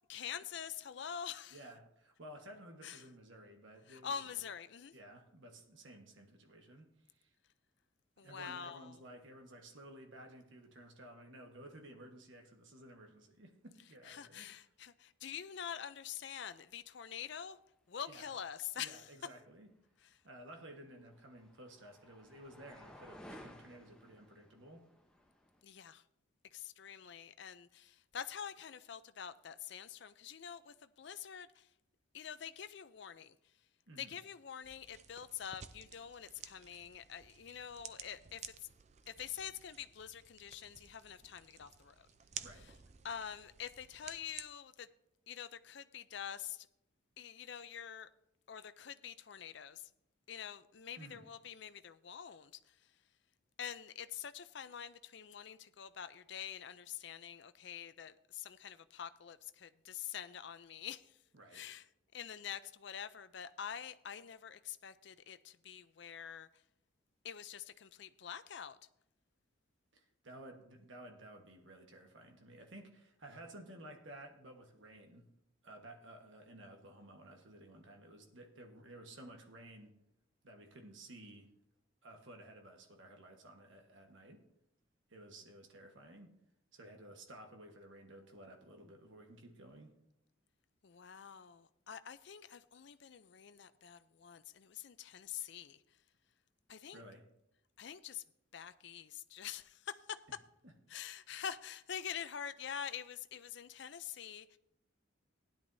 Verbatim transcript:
Kansas, hello. Yeah. Well, technically this is in Missouri, but it was, oh, Missouri. Mm-hmm. Yeah, but same same situation. Everyone, wow. Everyone's like everyone's like slowly badging through the turnstile. I'm like, no, go through the emergency exit. This is an emergency. Do you not understand that the tornado will yeah. kill us? Yeah, exactly. Uh, luckily, it didn't end up coming close to us, but it was it was there. The tornadoes are pretty unpredictable. Yeah, extremely, and that's how I kind of felt about that sandstorm. Because you know, with a blizzard, you know, they give you warning. They give you warning. It builds up. You know when it's coming. Uh, you know it, if it's if they say it's going to be blizzard conditions, you have enough time to get off the road. Right. Um, if they tell you that you know there could be dust, you know you're or there could be tornadoes. You know maybe mm-hmm. there will be, maybe there won't. And it's such a fine line between wanting to go about your day and understanding, okay, that some kind of apocalypse could descend on me. Right. In the next whatever, but I, I never expected it to be where it was just a complete blackout. That would that would that would be really terrifying to me. I think I've had something like that, but with rain. Uh, back uh, in Oklahoma when I was visiting one time, it was there, there was so much rain that we couldn't see a foot ahead of us with our headlights on at, at night. It was it was terrifying. So we had to stop and wait for the rain to, to let up a little bit before we can keep going. Wow. I, I think I've only been in rain that bad once, and it was in Tennessee. I think really? I think just back east. Just they get it hard. Yeah, it was it was in Tennessee.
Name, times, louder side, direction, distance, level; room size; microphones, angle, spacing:
voice 1, 0.1-1.6 2.8-3.0 3.9-4.9 8.2-8.9 14.0-17.6 17.9-19.1 25.6-26.0 26.5-31.7 32.1-33.3 34.0-38.5 39.1-42.1 43.0-44.9 45.3-46.7 47.2-48.1 48.5-49.9 50.3-52.5 53.6-61.0 61.5-61.8 62.1-66.5 67.2-68.8 90.8-95.8 96.7-97.0 97.8-98.2 98.5-100.2 100.9-104.6, left 8 dB, 60° left, 0.5 m, -46 dB
voice 2, 1.5-4.4 4.9-7.3 8.2-14.5 18.0-18.3 18.8-19.7 20.2-24.8 33.9-34.2 42.4-42.7 51.0-51.3 61.3-61.6 69.9-75.3 75.6-80.0 80.4-81.5 82.0-84.5 85.1-86.3 86.7-89.9 96.9-97.2 100.6-100.7, right 1 dB, 65° right, 1.4 m, -54 dB
sound 1, 20.3-25.6, equal, 5° left, 0.8 m, -57 dB
sound 2, 34.6-44.4, right 8 dB, 35° right, 0.4 m, -53 dB
16.0 x 10.5 x 2.7 m
head